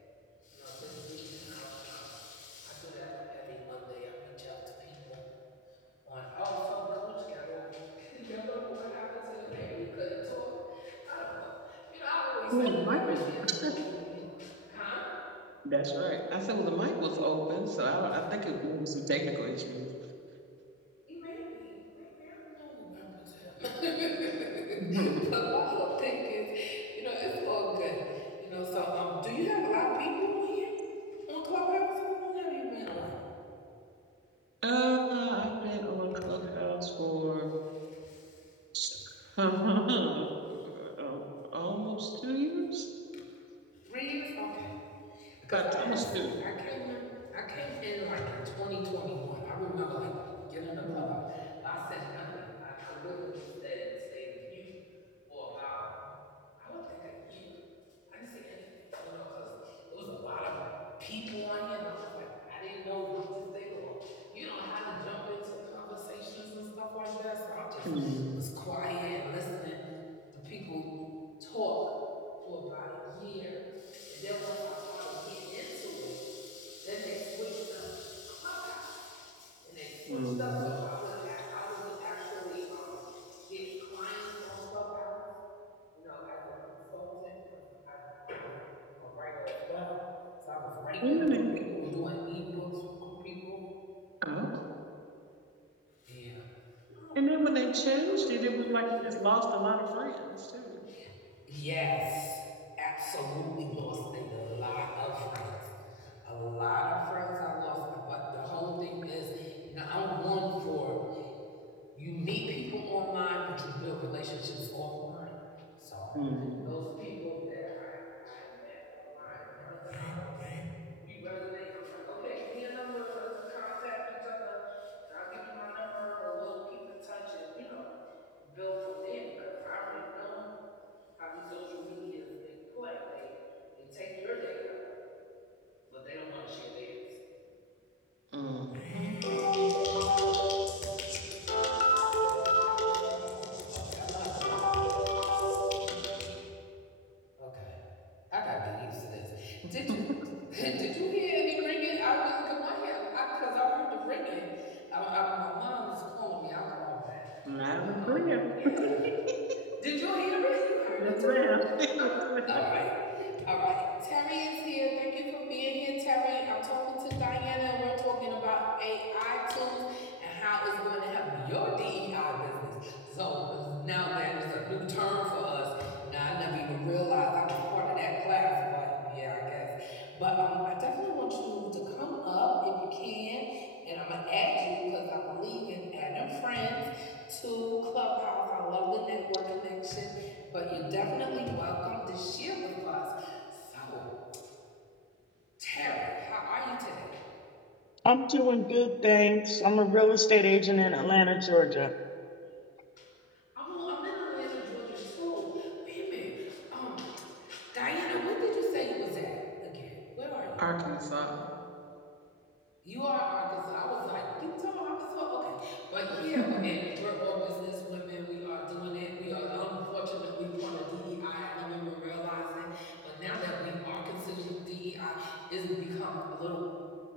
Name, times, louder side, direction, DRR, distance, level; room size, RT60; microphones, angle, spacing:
voice 1, 0.5-5.3 6.1-15.2 18.1-18.3 21.1-30.8 31.3-33.2 37.9-38.2 40.6-40.7 43.1-43.2 43.8-44.7 45.1-54.7 55.3-56.0 56.6-57.6 58.1-60.7 61.0-69.8 70.3-70.9 71.4-71.9 72.4-85.3 86.0-88.6 88.9-90.0 90.5-93.6 96.0-96.5 96.9-98.8 100.9-101.1 101.5-102.4 102.8-105.6 105.9-111.3 112.0-115.3 115.8-116.2 116.6-127.9 128.5-130.6 131.2-133.4 133.8-134.9 135.9-137.0 138.7-146.3 147.4-147.8 148.3-157.5 157.8-158.3 158.6-159.0 159.8-161.5 162.0-162.2 162.5-194.4 195.6-197.3 203.0-203.1 203.5-210.6 212.8-226.6, left 1 dB, 45° left, 0 dB, 5.8 m, -35 dB
voice 2, 12.5-13.7 15.6-19.9 24.8-25.2 34.6-37.5 38.7-38.9 39.4-41.2 41.5-42.9 45.5-46.3 50.8-51.0 67.8-68.4 80.1-80.8 91.0-91.5 94.2-94.6 97.1-100.7 116.1-116.7 138.3-139.2 149.6-150.0 157.4-159.1 159.5-159.6 161.0-162.4 210.6-211.5 216.4-216.5, right 1 dB, 65° right, 4 dB, 3.3 m, -31 dB
voice 3, 198.0-201.9, left 3 dB, 30° left, 13 dB, 1.0 m, -24 dB
28.5 x 17.0 x 9.3 m, 2.7 s
head